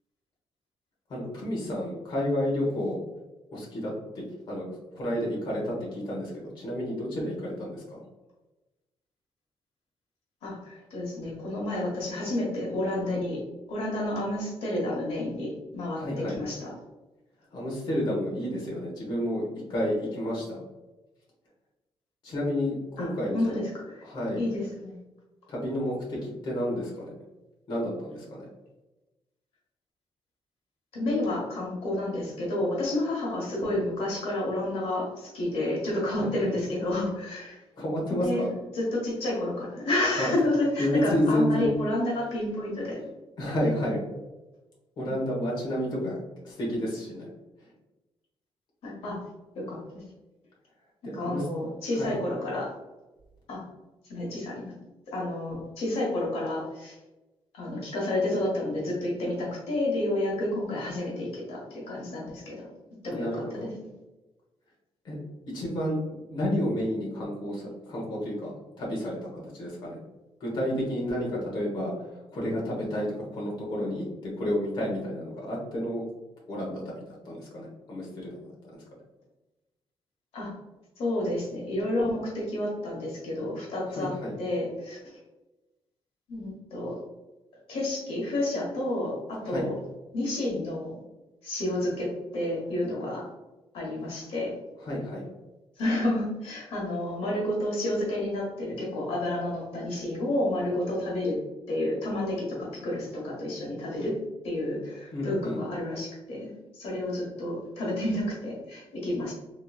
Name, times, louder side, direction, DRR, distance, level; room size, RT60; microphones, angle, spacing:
voice 1, 1.1-3.0 3.5-4.7 4.9-8.0 15.9-16.4 17.5-19.4 19.7-20.6 22.2-23.6 24.0-24.4 25.5-27.1 27.7-28.4 36.2-36.5 37.7-38.5 40.2-40.3 40.8-41.7 43.4-44.0 45.0-46.1 46.4-47.3 51.0-51.4 51.9-52.2 63.1-63.7 65.0-65.2 65.5-70.0 70.4-74.1 74.4-76.0 76.5-76.8 77.2-78.8 83.9-84.3 89.4-89.7 94.8-95.2 105.1-105.6, equal, 50° left, -4 dB, 1.2 m, -30 dB
voice 2, 10.4-13.4 13.7-16.7 23.0-24.0 24.4-24.9 30.9-37.6 38.1-38.4 38.7-43.0 45.0-45.1 48.8-49.2 49.5-50.0 51.0-52.7 53.5-53.6 54.1-54.7 55.1-57.0 57.5-62.7 63.0-63.9 80.3-80.5 81.0-85.0 86.3-87.0 87.7-89.8 90.1-90.9 91.4-93.2 93.7-94.5 95.8-101.4 101.7-104.2 104.4-109.3, left 1 dB, 90° left, -3 dB, 1.3 m, -30 dB
3.6 x 3.1 x 2.4 m, 1.1 s
cardioid pair, 160°, 10 cm